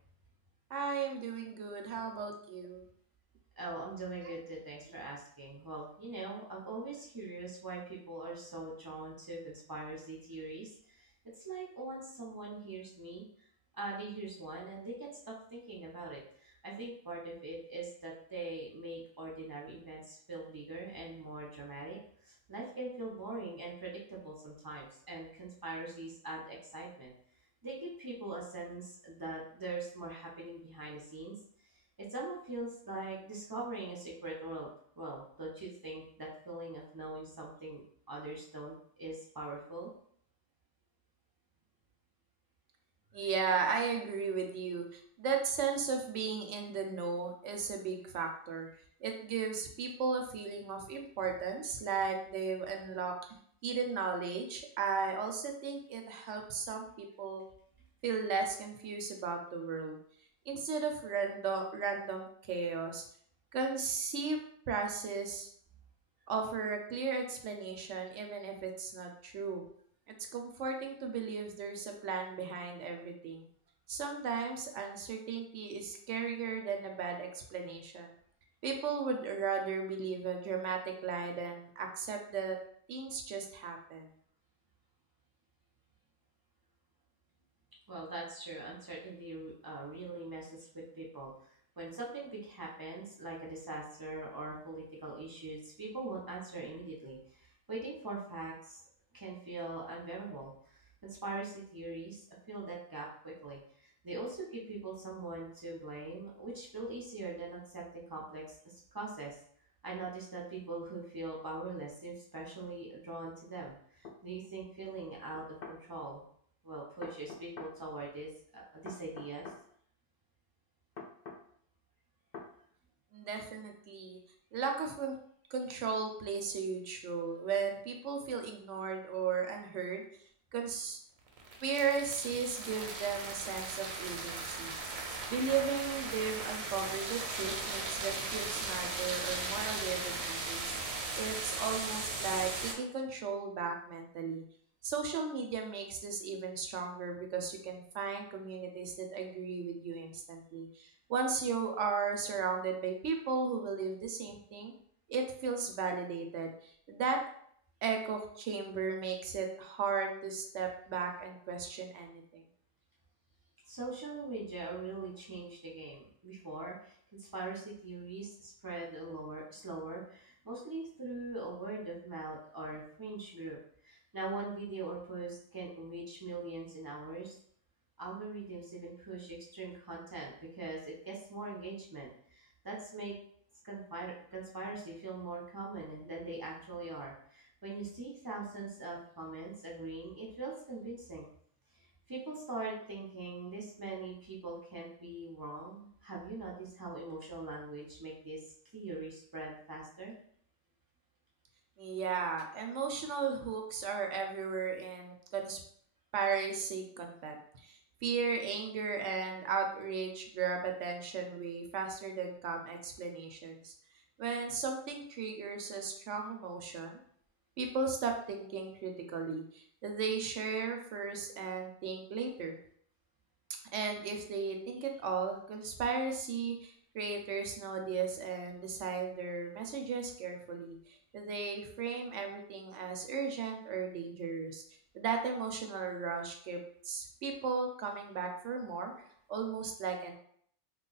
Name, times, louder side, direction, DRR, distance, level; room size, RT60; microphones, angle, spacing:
voice 1, 0.7-2.9 4.2-4.3 43.1-48.7 49.0-53.1 53.6-57.4 58.0-60.0 60.5-63.0 63.5-64.4 64.7-65.5 66.3-69.6 70.3-73.5 73.9-78.1 78.6-82.6 82.9-84.1 123.1-124.2 124.5-125.1 125.5-130.0 130.5-131.0 131.6-134.7 135.3-144.4 144.8-154.7 155.1-157.2 157.8-162.4 201.8-205.6 206.1-213.7 214.2-217.0 217.6-222.6 223.7-234.6 234.9-236.6 236.8-238.9 239.3-240.2, right 5 dB, 70° right, 4 dB, 0.9 m, -36 dB
voice 2, 3.6-11.1 11.4-13.2 13.8-27.1 27.6-31.4 32.0-34.7 35.0-37.8 38.1-39.9 87.9-91.3 91.8-98.8 99.1-102.2 102.5-109.4 109.8-116.2 116.6-119.4 163.7-173.6 173.8-177.3 178.0-183.2 183.6-191.3 192.1-198.4 198.7-200.1, right 3 dB, 25° right, -3 dB, 0.5 m, -42 dB
sound 1, 114.0-114.2 115.3-115.8 117.0-117.7 118.9-119.6 121.0-121.4 122.3-122.5, left 4 dB, 55° left, 0.6 m, -46 dB
sound 2, 131.3-142.7, right 3 dB, 90° right, 1.1 m, -38 dB
3.1 x 2.3 x 3.8 m, 0.62 s
omnidirectional pair, 1.4 m